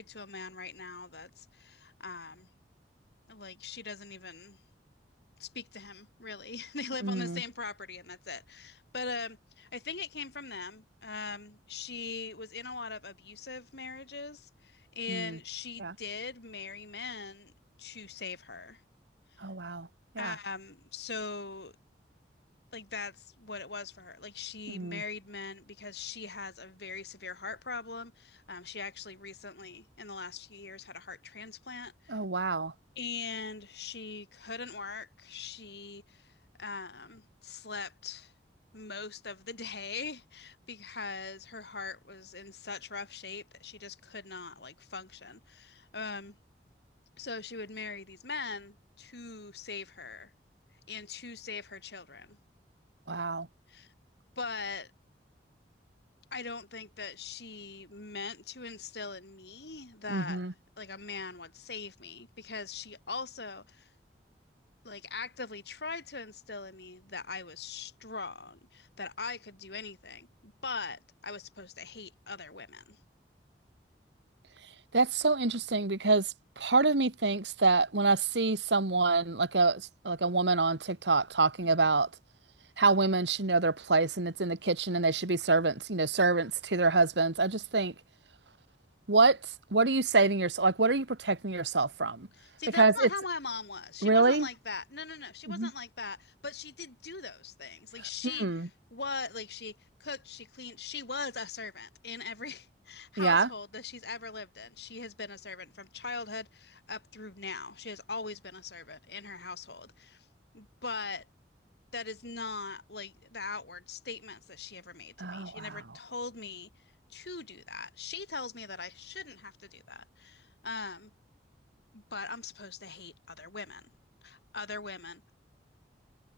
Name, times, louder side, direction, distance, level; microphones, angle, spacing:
voice 1, 0.0-2.5 3.3-4.6 5.4-17.5 17.8-18.8 20.2-21.7 22.7-32.2 33.0-36.3 36.6-38.3 38.7-46.4 47.2-50.3 50.9-52.4 53.7-53.9 54.4-54.9 56.3-60.4 60.8-63.9 64.8-73.0 92.4-110.3 110.5-111.3 111.9-116.7 117.1-121.1 121.9-123.8 124.2-125.3, left 4 dB, 70° left, 4.3 m, -41 dB
voice 2, 7.0-7.4 15.1-15.4 15.8-15.9 19.4-19.9 20.2-20.3 24.7-25.0 32.1-32.7 53.1-53.5 60.1-60.5 74.9-82.1 82.8-87.9 89.1-92.3 92.8-93.1 94.0-94.5 95.5-95.7 98.4-98.7 103.2-103.5 115.2-115.8, right 3 dB, 85° right, 1.9 m, -26 dB
head